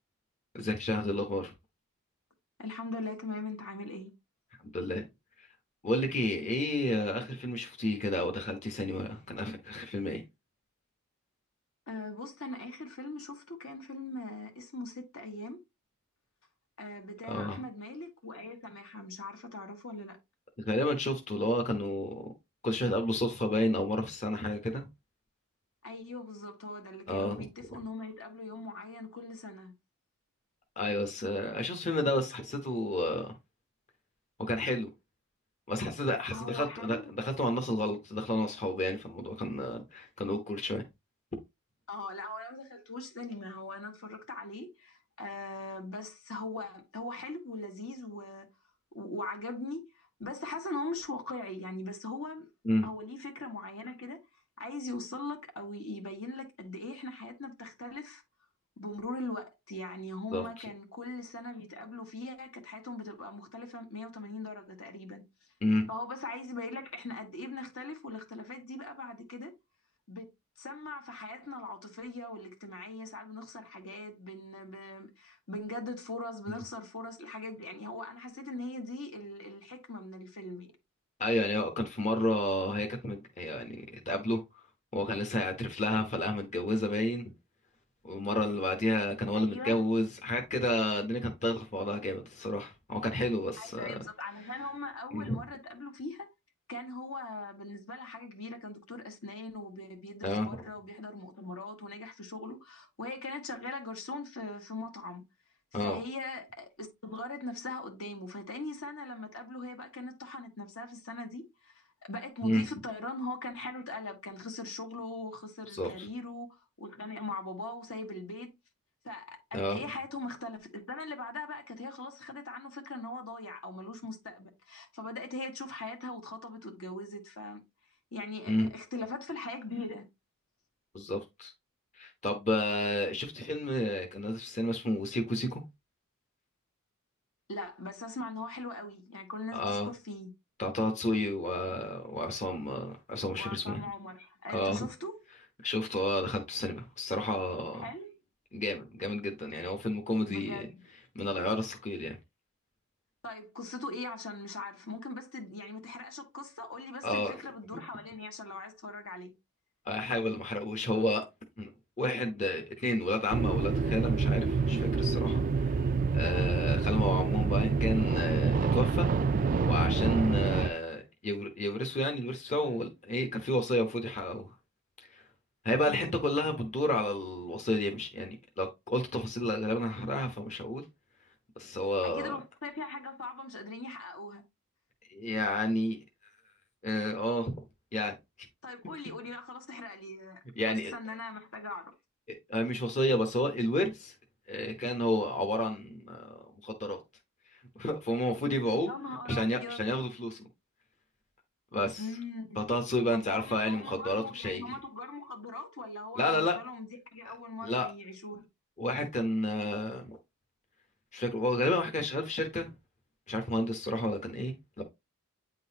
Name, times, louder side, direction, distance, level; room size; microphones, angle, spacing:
voice 1, 0.5-1.5 4.7-5.1 5.8-10.2 17.3-17.6 20.6-22.3 22.6-24.9 27.1-27.4 30.8-33.4 34.4-34.9 35.7-40.8 52.6-52.9 60.3-60.4 65.6-65.9 81.2-84.4 84.9-87.3 88.0-93.9 95.1-95.4 100.2-100.6 105.7-106.0 112.4-112.6 115.7-116.1 119.5-119.8 128.5-128.7 130.9-131.5 132.0-135.6 139.5-139.9 140.6-143.8 144.5-144.9 145.6-147.8 148.5-150.6 151.1-152.2 157.0-157.4 159.8-161.2 161.6-161.7 162.0-165.8 166.1-169.1 169.6-174.6 175.1-175.2 175.6-180.8 181.6-182.4 185.1-186.0 186.8-187.5 187.9-188.1 190.6-190.9 192.3-194.1 194.5-197.0 197.5-198.9 199.3-200.5 201.7-202.0 202.6-204.6 206.2-206.6 207.6-207.9 208.8-210.2 211.1-212.7 213.3-214.8, left 1 dB, 35° left, 0.9 m, -31 dB
voice 2, 2.6-4.1 11.9-15.6 16.8-20.2 25.8-29.7 36.3-37.1 41.9-48.5 48.9-52.5 52.8-54.2 54.6-58.2 58.8-65.2 65.9-69.5 70.1-70.3 70.6-80.7 89.3-89.9 93.6-96.3 96.7-105.2 105.7-118.5 119.0-127.6 128.1-130.0 137.5-140.3 143.4-145.2 147.7-148.1 150.3-150.8 153.2-159.3 166.2-166.6 175.9-176.2 182.0-184.4 188.6-190.4 190.7-191.9 198.8-199.9 202.0-202.6 203.1-208.5, left 2 dB, 70° left, 1.5 m, -41 dB
sound 1, 163.3-170.7, right 4 dB, 40° right, 0.3 m, -27 dB
8.8 x 3.8 x 2.8 m
head